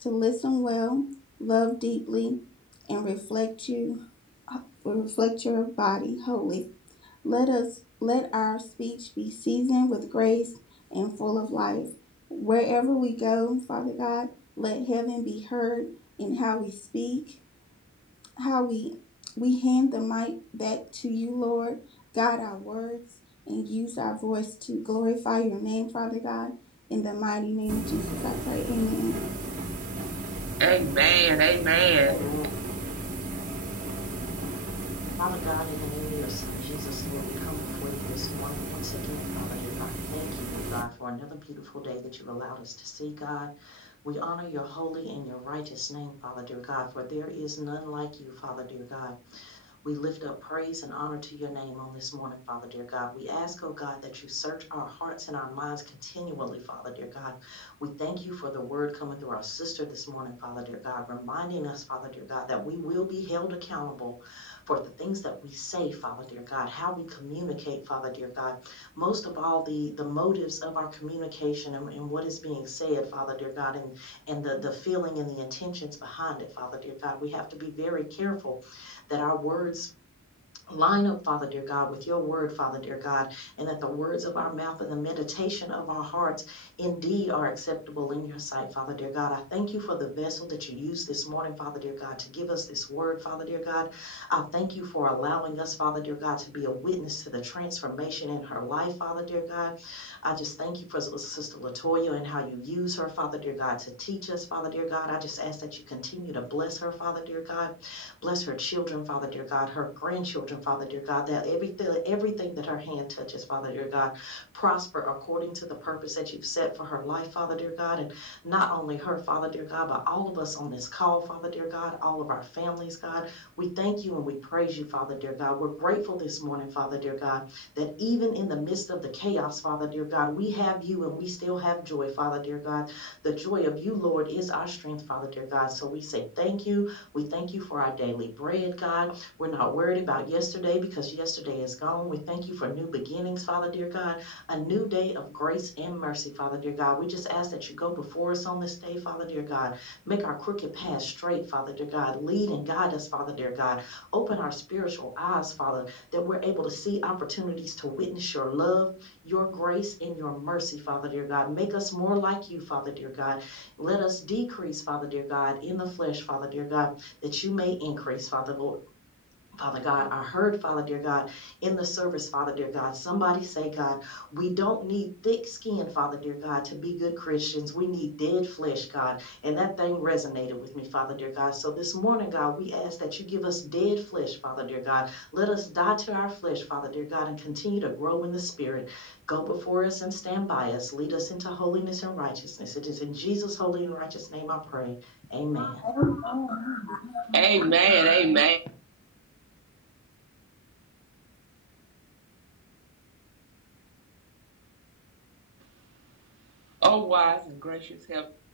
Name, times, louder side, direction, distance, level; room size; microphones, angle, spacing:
voice 1, 0.0-1.1 1.4-2.4 2.9-4.0 4.5-6.6 7.2-10.5 10.9-11.9 12.3-14.3 14.6-15.9 16.2-17.2 18.4-18.9 19.4-20.3 20.6-21.8 22.1-23.0 23.5-26.5 26.9-29.2 195.5-197.4 197.9-198.4, left 3 dB, 25° left, 0.8 m, -28 dB
sound 1, 27.6-40.8, right 1 dB, 40° right, 1.7 m, -34 dB
voice 2, 30.6-32.2 197.3-198.6 206.8-208.2, right 5 dB, 65° right, 0.8 m, -21 dB
voice 3, 32.0-32.5 33.8-34.1 35.2-79.9 80.7-168.8 169.5-195.8, left 2 dB, 70° left, 2.1 m, -31 dB
6.6 x 5.7 x 2.5 m
head